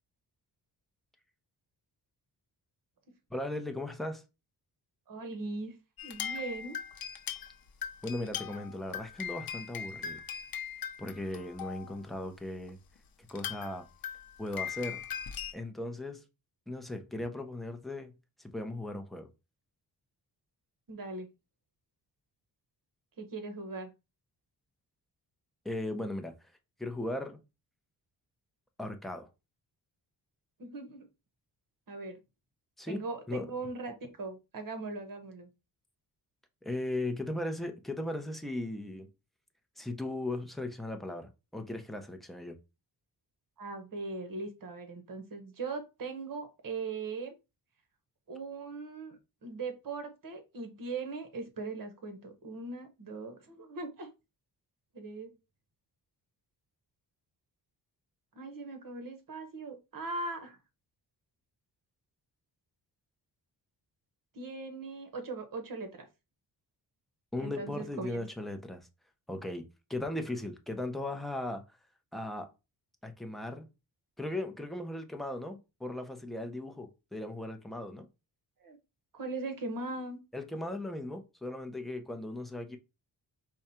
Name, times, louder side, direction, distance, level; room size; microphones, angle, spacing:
voice 1, 3.3-4.2 8.0-10.2 11.0-12.8 13.2-13.9 14.4-15.0 15.5-16.2 16.7-18.1 18.4-19.3 25.6-26.3 26.8-27.4 28.8-29.3 32.8-33.0 33.3-33.5 36.6-39.1 39.8-42.6 67.3-68.8 69.3-71.6 72.1-72.5 73.0-73.7 74.2-78.1 80.3-82.8, left 1 dB, ahead, 0.6 m, -37 dB
voice 2, 5.1-5.7 6.0-6.8 20.9-21.3 23.2-23.9 30.6-31.0 31.9-32.2 32.9-35.5 43.6-47.3 48.3-54.1 54.9-55.3 58.3-60.6 64.3-66.1 67.4-68.2 78.6-78.8 79.1-80.2, right 3 dB, 50° right, 1.3 m, -40 dB
sound 1, 6.0-12.0 12.7-12.8 13.3-15.5, left 8 dB, 55° left, 0.6 m, -40 dB
4.9 x 2.3 x 4.3 m
wide cardioid pair, 130°, 42 cm